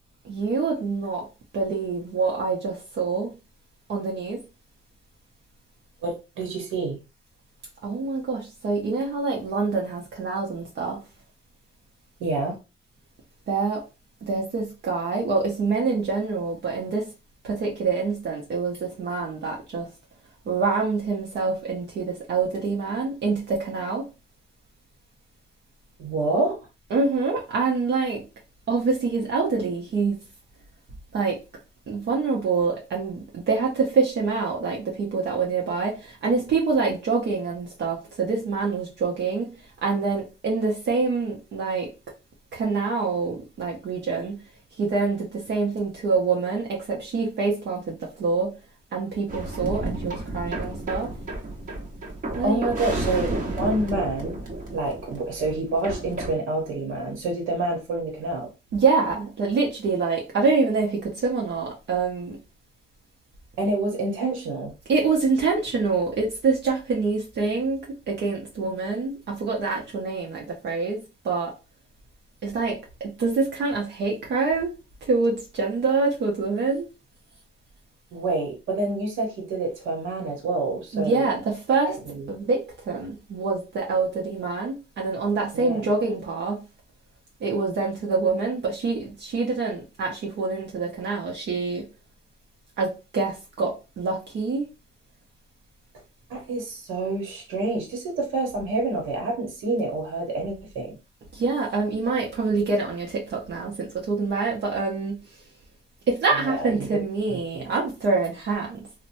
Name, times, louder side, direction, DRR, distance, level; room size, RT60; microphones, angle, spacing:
voice 1, 0.2-1.3 1.5-3.3 3.9-4.4 7.8-11.0 13.5-13.8 14.2-17.1 17.4-19.9 20.4-24.1 26.9-28.3 28.7-30.2 31.1-31.4 31.9-41.9 42.5-48.5 48.9-51.1 52.3-52.7 58.7-62.4 64.9-71.5 72.4-74.7 75.0-76.9 80.9-82.0 82.3-86.6 87.4-91.9 92.8-94.7 101.3-105.5 106.1-108.9, right 4 dB, 60° right, -2 dB, 0.8 m, -26 dB
voice 2, 6.0-7.0 12.2-12.6 26.0-26.6 52.4-54.4 54.7-58.5 63.6-64.7 78.1-81.3 81.9-82.3 85.5-85.9 96.3-101.0 106.4-107.0 107.3-107.6, right 2 dB, 80° right, 1 dB, 1.0 m, -27 dB
sound 1, 49.3-56.4, right 2 dB, 45° right, 1.1 m, -32 dB
2.9 x 2.1 x 2.6 m, 0.28 s
cardioid pair, 90°, 20 cm